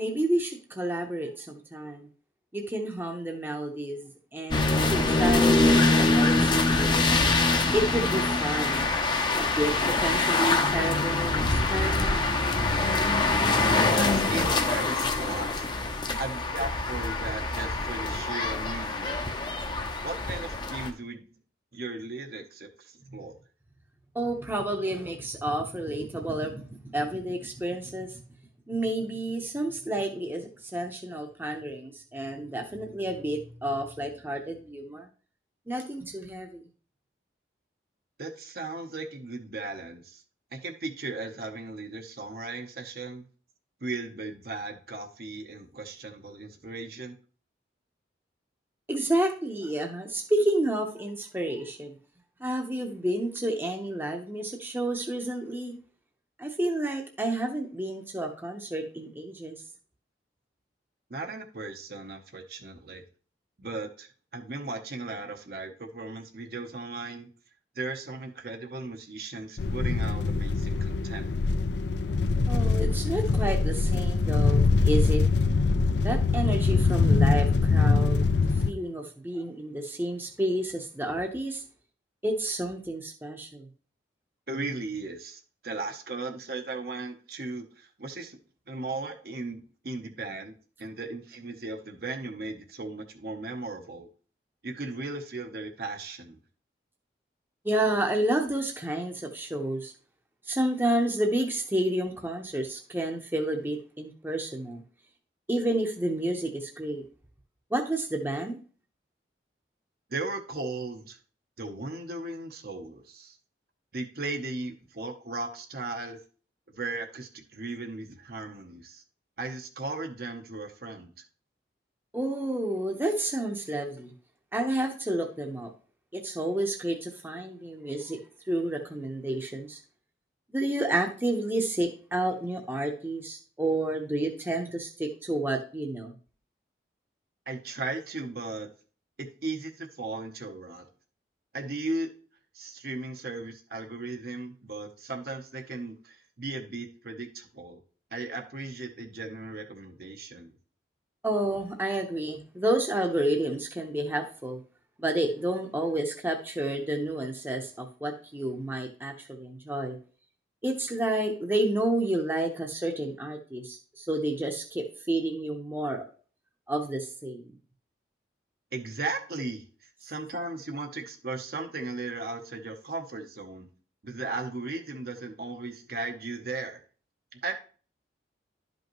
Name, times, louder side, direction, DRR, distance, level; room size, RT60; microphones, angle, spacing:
voice 1, 0.0-2.1 2.5-7.2 7.7-8.9 9.3-12.3 16.1-16.2 24.1-28.2 28.7-35.1 35.7-36.7 48.9-52.0 52.4-55.8 56.4-59.6 72.5-75.2 76.0-81.6 82.2-83.7 97.6-99.9 100.5-104.8 105.5-107.0 107.7-108.6 122.1-124.1 124.5-125.7 126.1-128.2 128.5-129.8 130.5-136.1 151.2-154.6 155.0-160.0 160.6-166.0 166.7-167.4, right 1 dB, 10° right, 3 dB, 0.8 m, -30 dB
sound 1, 4.5-20.9, left 2 dB, 25° left, 0.7 m, -24 dB
voice 2, 13.9-15.7 16.2-19.2 20.0-21.3 21.7-23.4 38.2-40.2 40.5-43.3 43.8-47.2 61.1-63.0 63.6-67.3 67.7-71.3 84.5-88.4 88.7-94.1 94.6-96.4 110.1-111.2 111.6-113.4 113.9-116.2 116.8-119.0 119.4-121.1 137.5-138.7 139.2-140.9 141.5-142.1 142.5-147.8 148.1-150.5 168.7-169.6 170.0-173.7 174.0-176.8 177.4-177.6, right 3 dB, 55° right, 4 dB, 0.9 m, -36 dB
sound 2, 69.6-78.7, left 4 dB, 70° left, 0.5 m, -23 dB
11.5 x 5.3 x 3.0 m, 0.40 s
head